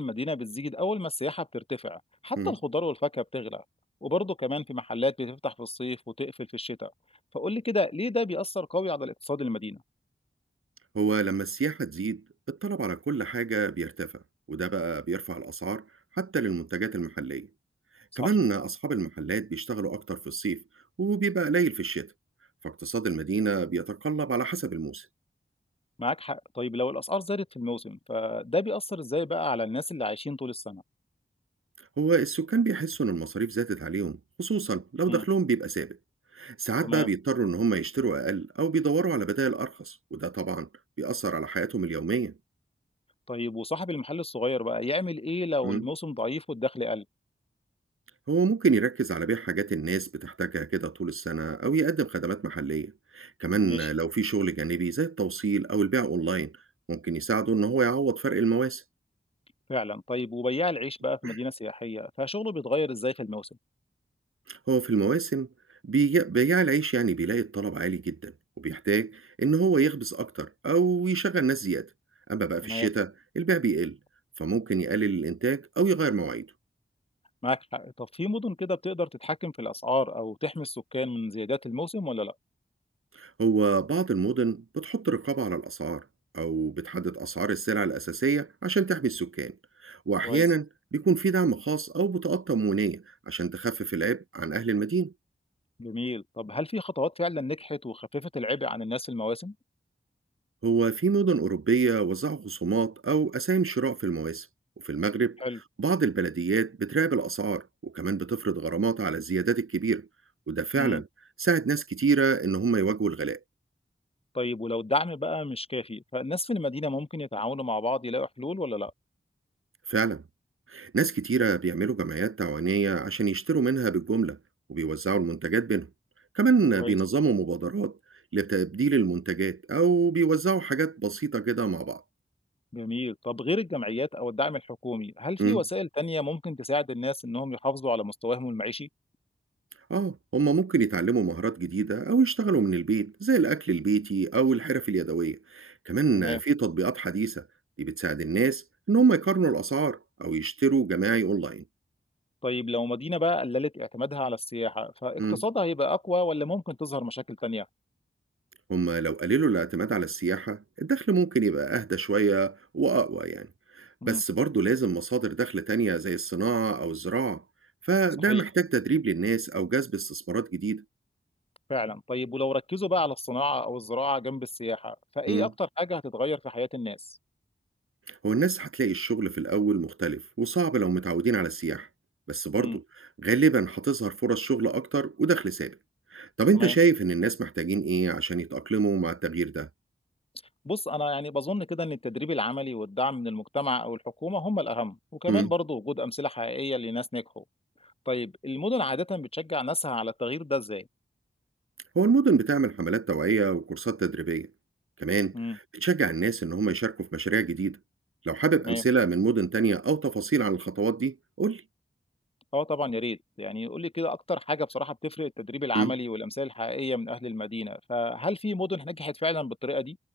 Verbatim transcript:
المدينة بتزيد أول ما السياحة بترتفع، حتى إمم. الخضار والفاكهة بتغلى، وبرضه كمان في محلات بتفتح في الصيف وتقفل في الشتاء. فقُل لي كده ليه ده بيأثّر قوي على الاقتصاد المدينة؟ هو لما السياحة تزيد الطلب على كل حاجة بيرتفع، وده بقى بيرفع الأسعار حتى للمنتجات المحلية. صح. كمان أصحاب المحلات بيشتغلوا أكتر في الصيف وبيبقى قليل في الشتاء، فاقتصاد المدينة بيتقلب على حسب الموسم. معاك حق. طيب لو الأسعار زادت في الموسم، فده بيأثّر إزاي بقى على الناس اللي عايشين طول السنة؟ هو السكان بيحسوا إن المصاريف زادت عليهم، خصوصا لو إمم. دخلهم بيبقى ثابت. ساعات بقى تمام. بيضطروا إن هم يشتروا أقل أو بيدوروا على بدائل أرخص، وده طبعا بيأثر على حياتهم اليومية. طيب وصاحب المحل الصغير بقى يعمل إيه لو مم. الموسم ضعيف والدخل قَل؟ هو ممكن يركز على بيع حاجات الناس بتحتاجها كده طول السنة أو يقدم خدمات محلية. كمان ماشي. لو في شغل جانبي زي التوصيل أو البيع أونلاين ممكن يساعده إن هو يعوض فرق المواسم. فعلًا. طيب وبياع العيش بقى في مدينة سياحية، فشغله بيتغيّر إزاي في الموسم؟ هو في المواسم بي- بياع العيش يعني بيلاقي الطلب عالي جدا وبيحتاج إن هو يخبز أكتر أو يشغل ناس زيادة. أما بقى في تمام. الشتاء البيع بيقل، فممكن يقلل الإنتاج أو يغير مواعيده. معاك حق. طب في مدن كده بتقدر تتحكم في الأسعار أو تحمي السكان من زيادات الموسم والّا لأ؟ هو بعض المدن بتحط رقابة على الأسعار أو بتحدد أسعار السلع الأساسية عشان تحمي السكان، كويس. وأحيانا بيكون في دعم خاص أو بطاقات تموينية عشان تخفف العبء عن أهل المدينة. جميل. طب هل في خطوات فعلًا نجحت وخففت العبء عن الناس في المواسم؟ هو في مدن أوروبية وزعوا خصومات أو أسامي شراء في المواسم، وفي المغرب حلو. بعض البلديات بتراقب الأسعار وكمان بتفرض غرامات على الزيادات الكبيرة، وده إمم. فعلا ساعد ناس كتيرة إن هم يواجهوا الغلاء. طيب ولو الدعم بقى مش كافي، فالناس في المدينة ممكن يتعاونوا مع بعض يلاقوا حلول والّا لأ؟ فعلا ناس كتيرة بيعملوا جمعيات تعاونية عشان يشتروا منها بالجملة وبيوزعوا المنتجات بينهم. كمان كويس. بينظموا مبادرات لتبديل المنتجات أو بيوزعوا حاجات بسيطة كده مع بعض. جميل. طب غير الجمعيات أو الدعم الحكومي، هل في مم. وسائل تانية ممكن تساعد الناس إنهم يحافظوا على مستواهم المعيشي؟ آه هما ممكن يتعلموا مهارات جديدة أو يشتغلوا من البيت زي الأكل البيتي أو الحرف اليدوية. كمان تمام. في تطبيقات حديثة دي بتساعد الناس إن هم يقارنوا الأسعار أو يشتروا جماعي أونلاين. طيب لو مدينة بقى قللت اعتمادها على السياحة، مم. فاقتصادها هيبقى أقوى والّا ممكن تظهر مشاكل تانية؟ هما لو قللوا الاعتماد على السياحة الدخل ممكن يبقى أهدى شوية وأقوى يعني، إمم. بس برضه لازم مصادر دخل تانية زي الصناعة أو الزراعة، فده صحيح. محتاج تدريب للناس أو جذب استثمارات جديدة. فعلًا. طيب ولو ركّزوا بقى على الصناعة أو الزراعة جنب السياحة، فإيه مم. أكتر حاجة هتتغيّر في حياة الناس؟ هو الناس هتلاقي الشغل في الأول مختلف وصعب لو متعودين على السياحة، بس إمم. برضه غالبا هتظهر فرص شغل أكتر ودخل ثابت. طب أنت تمام. شايف إن الناس محتاجين إيه عشان يتأقلموا مع التغيير ده؟ بُص، أنا يعني باظُن كده إن التدريب العملي والدعم من المجتمع أو الحكومة هم الأهم، وكمان مم. برضه وجود أمثلة حقيقية لناس نجحوا. طيب المدن عادةً بتشجّع ناسها على التغيير ده إزاي؟ هو المدن بتعمل حملات توعية وكورسات تدريبية، كمان إمم. بتشجع الناس إن هم يشاركوا في مشاريع جديدة. لو حابب تمام. أمثلة من مدن تانية أو تفاصيل عن الخطوات دي قولي. آه طبعًا يا ريت. يعني قُل لي كده أكتر حاجة بصراحة بتفرق التدريب مم. العملي والأمثلة الحقيقية من أهل المدينة، فهل في مدن نجحت فعلًا بالطريقة دي؟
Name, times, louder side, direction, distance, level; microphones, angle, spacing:
voice 1, 0.0-3.6 4.0-6.9 7.3-9.8 18.2-18.3 26.0-30.8 35.1-35.2 36.8-37.1 43.3-47.0 53.6-53.9 59.7-63.5 72.6-72.9 77.4-82.3 90.2-90.4 95.8-99.5 105.4-105.6 110.8-111.0 114.3-118.9 126.8-127.0 132.7-138.9 146.2-146.4 152.4-157.7 164.0-164.2 168.2-168.4 171.7-177.2 182.6-182.8 186.5-186.7 190.6-197.4 197.8-200.8 205.3-205.6 208.7-208.8 212.5-220.0, left 2 dB, 30° left, 0.8 m, -30 dB
voice 2, 10.9-12.2 12.5-14.1 14.5-15.8 16.2-17.5 18.2-20.6 21.0-22.1 22.6-25.0 32.0-36.0 36.4-40.7 41.0-42.3 45.6-45.8 48.3-56.5 56.9-58.8 61.2-61.3 64.5-65.5 65.8-68.3 68.6-71.9 72.3-74.0 74.4-76.5 83.2-86.0 86.3-89.5 89.8-90.7 90.9-95.1 100.6-104.4 104.8-105.4 105.8-110.1 110.5-111.1 111.4-113.4 119.9-120.2 120.7-124.4 124.7-125.9 126.3-127.9 128.3-132.0 135.4-135.6 139.9-147.4 147.8-151.6 155.2-155.4 158.7-163.5 163.8-167.4 167.9-170.8 175.3-175.5 178.1-181.9 182.3-185.8 186.1-189.7 195.3-195.5 201.9-204.5 205.0-207.8 208.2-211.6 215.7-215.9, right 5 dB, 85° right, 1.2 m, -26 dB
wide cardioid pair, 60°, 21 cm